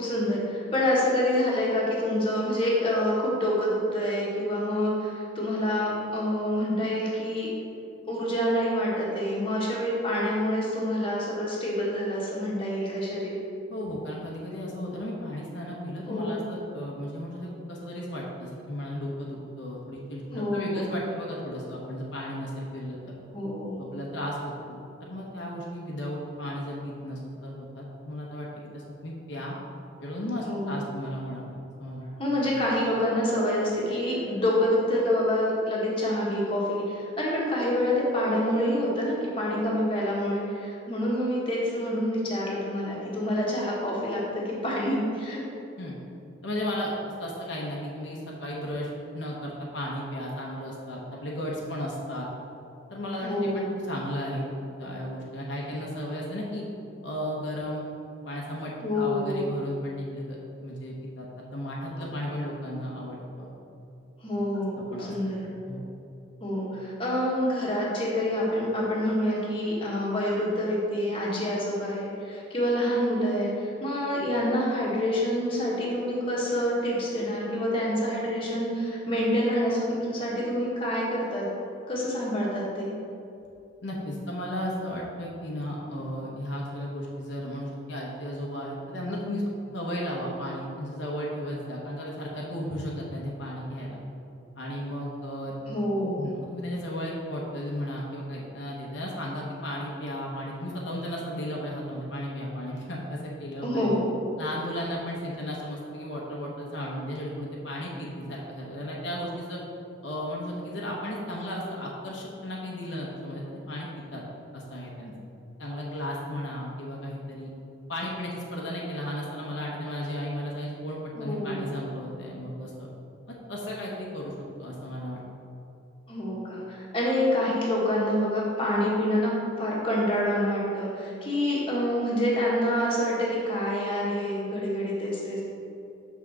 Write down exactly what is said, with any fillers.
सुंदर. पण असं कधी झालंय का, की तुमचं म्हणजे अ, खूप डोकं दुखतंय किंवा मग तुम्हाला अ, म्हणता येईल, की ऊर्जा नाही वाटत आहे. मग अशा वेळी पाण्यामुळेच तुम्हाला सगळं स्टेबल झालं असं म्हणता येईल का शरीर? हो, हो. कारण कधी-कधी असं होतं ना, मी पाणीच नाही ना पिलं, तर हो, मला असं अ, म्हणजे म्हणू शकतो कसं तरीच वाटतं. जसं की तुम्ही म्हणाला डोकं दुखतं, थोडी चिडचिड हो, आपलं वेगळंच हो, वाटतं बघा थोडंसं, आपण जर पाणी नसेल पिलं तर. हो. आपल्याला त्रास होतो. तर मग त्या गोष्टी विदाऊट पाणी जर पीत नसू तर होतात. तर मला तर वाटतं, की तसं तुम्ही प्या, जेणेकरून मग असा हो. त्रास तुम्हाला होणार नाही, असं मला वाटतं. हो, म्हणजे काही लोकांना सवय असते, की डोकं दुखतंय का बाबा लगेच चहा घे, कॉफी घे. अरे, पण काही वेळा ते पाण्यामुळेही होतं ना, की पाणी कमी प्यायल्यामुळे. म्हणून मग मी तेच म्हणून विचारलं तुम्हाला, की तुम्हाला चहा, कॉफी लागतं की पाणी? हं. तर म्हणजे मला असं असं काही नाही. तुम्ही सकाळी ब्रश न करता पाणी प्या, चांगलं असतात. आपले गट्स पण असतात. तर मला वाटतं ते पण हो, खूप चांगलं आहे, त्या या गोष्टी. काही-काहींना सवय असते ना, की अ, गरम पाण्याचा मटका वगैरे हो, भरून पण देखील ग म्हणजे पितात. त्यातलं माठातलं पाणी पण लोकांना आवडतं. हो, हो. असं खूप पण असतं. सुंदर. हो. हो. अ, मग घरात जे काही आपण आपण म्हणूया, की अ, वयोवृद्ध व्यक्ती आहे, आजी-आजोबा आहे किंवा लहान मुलं आहे. मग यांना हायड्रेशनसाठी तुम्ही कसं टिप्स देणार किंवा त्यांचं हायड्रेशन मेंटेन राहण्यासाठी तुम्ही काय करतात? कसं सांभाळतात ते? नक्कीच. तर मला असं वाटतं, की ना अ, ह्या सगळ्या गोष्टी जर म्हणू शकतो, की आजी-आजोबा आहेत, तर त्यांना तुम्ही फक्त सवय लावा पाणी त्यांच्या जवळ ठेवत जा. कारण का ते सारखं-सारखं उठू शकत नाही ते पाणी घ्यायला. आणि मग अ, हो, हं, मग तुम्ही त्यांच्या जवळ एक बॉटल म्हणा किंवा काही त्यांना देता त्यांना सांगा, की पाणी प्या, पाणी तुम्ही स्वतःहून त्यांना असं दिलं पाहिजे हातामध्ये, पाणी प्या, पाणी प्या असं केलं हो, पाहिजे. लहान मुलांना पण सिंचनाच्या असं मस्तपैकी वॉटर बॉटल्स आणून द्या, जेणेकरून ते पाणी पितील सारखं-सारखं. त्यांना त्या गोष्टीचं अ, म्हणू शकतो, की जर आपणच चांगलं असं आकर्षक त्यांना काही दिलं ना त्याच्यामध्ये, तर ते पाणी पितात. असं आहे त्यांचं. चांगला ग्लास म्हणा किंवा काहीतरी पाणी पिण्याची स्पर्धा नाही की लहान असताना मला आठवते माझी आई मला सांगायची, "कोण पटकन हे पाणी हो. संपवतंय?" मग असं. मग तसं काहीतरी करू शकतो असं मला वाटतं. हो का? आणि काही लोकांना बघा पाणी पिणं ना फार कंटाळवाणं वाटतं, की अ, म्हणजे त्यांना असं वाटतं, की काय यार हे घडी-घडी तेच-तेच.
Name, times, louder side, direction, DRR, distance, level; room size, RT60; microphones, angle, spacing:
voice 1, 0.0-7.5 8.1-13.3 16.1-16.4 20.3-20.9 23.3-23.8 30.5-30.8 32.2-45.4 53.2-53.6 58.8-59.5 64.2-65.5 66.4-81.5 81.9-82.9 95.7-96.1 103.6-104.2 121.1-121.7 126.1-135.4, left 1 dB, 30° left, -5 dB, 1.4 m, -27 dB
voice 2, 13.7-23.1 23.8-29.6 30.0-32.1 45.8-46.0 46.4-46.9 47.2-52.3 52.9-56.6 57.0-57.8 58.2-61.3 61.5-63.5 64.5-64.6 64.9-65.1 65.6-65.8 83.8-89.4 89.7-94.0 94.6-95.5 96.2-103.9 104.4-109.6 110.0-114.2 114.5-115.1 115.6-117.5 117.9-122.9 123.3-125.2, equal, 70° left, -3 dB, 1.0 m, -34 dB
6.0 x 4.1 x 6.3 m, 2.7 s
head